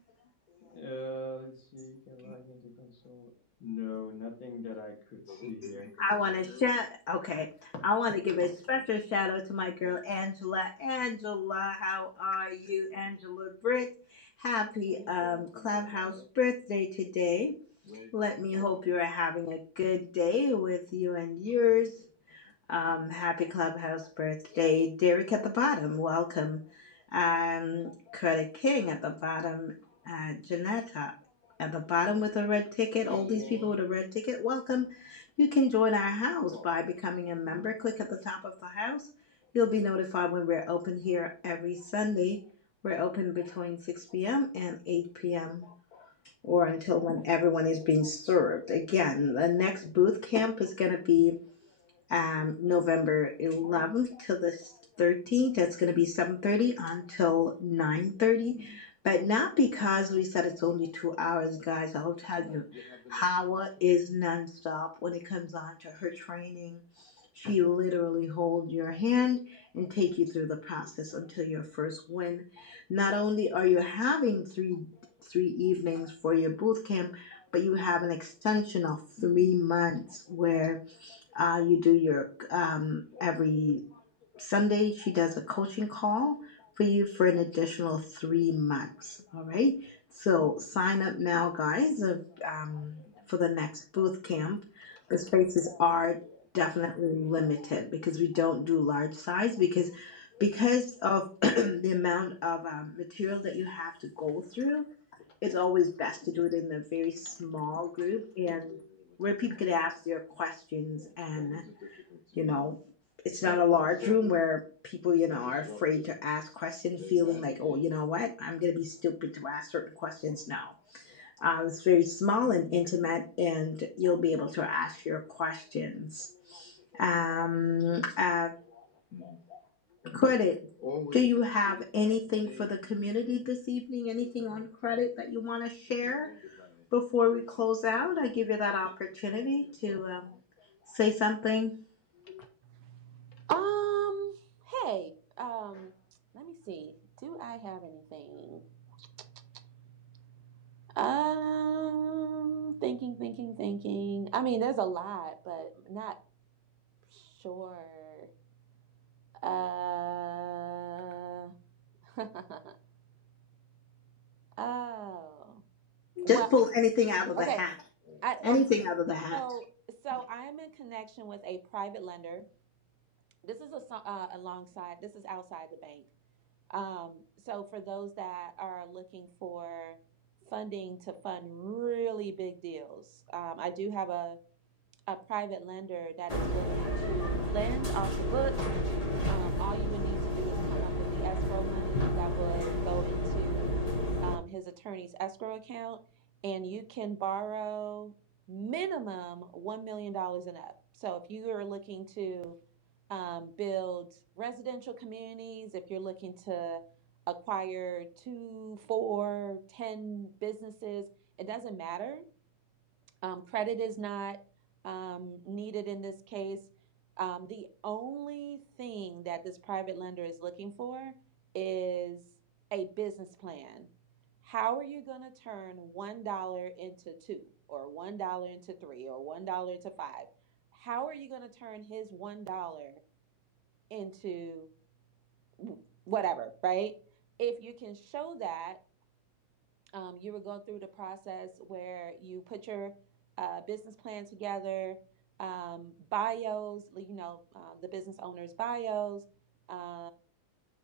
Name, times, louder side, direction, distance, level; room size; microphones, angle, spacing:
voice 1, 0.6-3.3 3.6-5.9 8.4-8.5 145.7-145.9, left 3 dB, 75° left, 2.3 m, -42 dB
voice 2, 5.3-17.6 17.9-29.7 30.0-31.1 31.6-39.1 39.5-42.4 42.8-46.1 46.4-51.4 52.1-54.7 55.0-74.9 75.2-83.8 84.3-93.0 93.3-104.8 105.4-108.8 109.2-112.8 113.2-128.8 129.1-129.6 130.0-140.4 140.9-141.7 142.3-142.4 166.2-167.7 168.1-169.4, left 6 dB, 60° left, 1.1 m, -29 dB
voice 3, 142.8-145.9 146.3-146.9 147.2-149.9 150.1-150.5 150.9-156.2 157.1-158.3 159.4-161.5 162.0-162.7 164.6-165.6 166.2-166.5 167.4-167.6 168.2-168.6 169.3-169.7 170.0-172.5 173.4-176.0 176.7-180.0 180.5-184.4 185.1-188.5 189.3-193.7 194.2-196.0 196.4-198.1 198.5-202.5 203.1-204.1 204.4-206.8 207.3-211.1 211.4-212.2 213.2-214.4 214.8-216.6 217.2-221.1 221.5-222.2 222.7-223.9 224.4-230.3 230.7-233.0 233.9-234.7 235.6-235.8 236.1-236.9 237.4-238.8 239.9-242.9 243.4-245.0 245.4-249.2 249.7-250.1, right 9 dB, 70° right, 1.0 m, -36 dB
sound 1, 186.3-194.4, equal, 20° left, 2.0 m, -31 dB
7.6 x 6.7 x 2.6 m
omnidirectional pair, 2.2 m